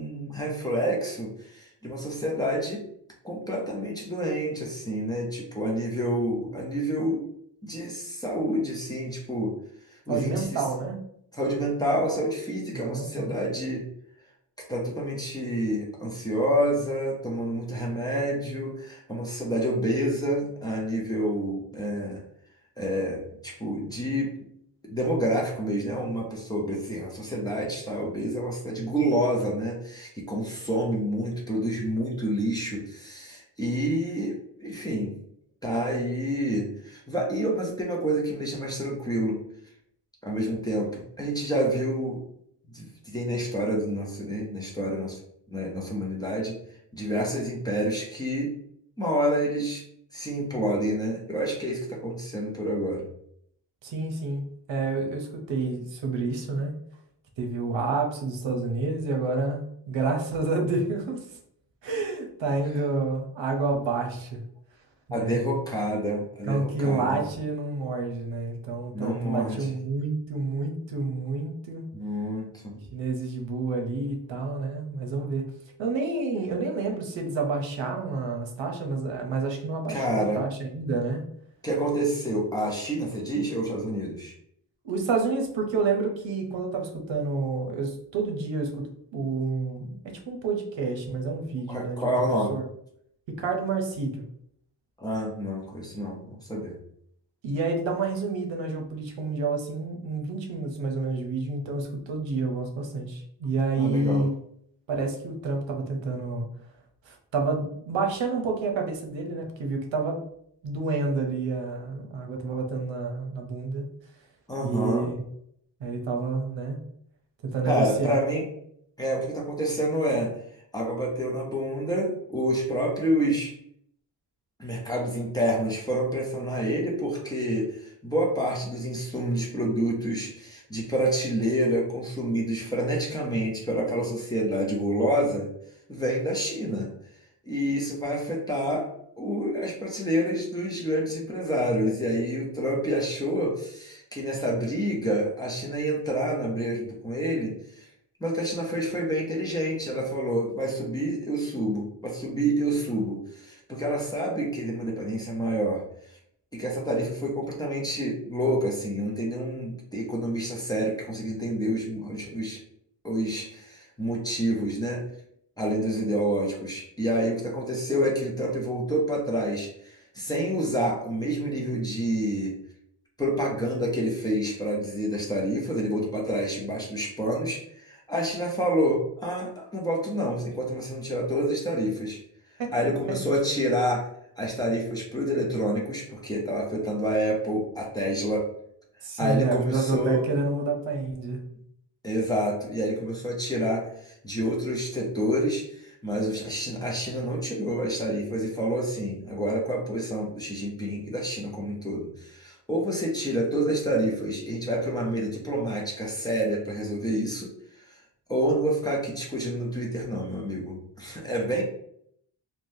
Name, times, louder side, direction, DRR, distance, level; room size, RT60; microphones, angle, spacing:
voice 1, 0.0-2.8 3.2-7.3 7.6-9.6 9.9-10.6 11.3-13.9 14.6-22.2 22.8-24.3 24.8-35.2 35.6-39.5 40.2-42.3 42.7-45.2 45.5-46.6 46.9-48.5 49.0-49.8 50.1-53.1 65.1-67.2 68.9-69.8 71.9-72.8 79.9-80.5 81.6-84.3 91.7-92.6 95.0-96.8 103.8-104.3 114.5-115.1 117.7-118.5 119.0-120.4 120.7-123.5 124.6-135.5 135.9-136.9 137.5-147.9 148.2-155.8 156.5-162.6 163.0-165.1 165.6-172.6 173.2-182.2 182.7-188.5 189.2-190.3 192.0-208.0 208.3-211.6, right 1 dB, 10° left, -3 dB, 0.5 m, -28 dB
voice 2, 10.1-11.0 12.7-13.4 53.8-56.8 57.4-61.4 61.8-64.4 65.1-65.4 66.5-71.9 72.9-75.5 75.8-81.3 84.8-88.8 89.1-90.0 90.3-92.1 92.5-92.6 93.3-94.2 97.4-104.3 104.9-106.5 107.1-110.2 110.6-113.9 114.6-115.2 115.8-116.8 117.4-118.2 182.6-182.7 189.0-191.4, right 3 dB, 90° right, 2 dB, 0.7 m, -29 dB
3.2 x 2.2 x 2.6 m, 0.68 s
wide cardioid pair, 165°, 44 cm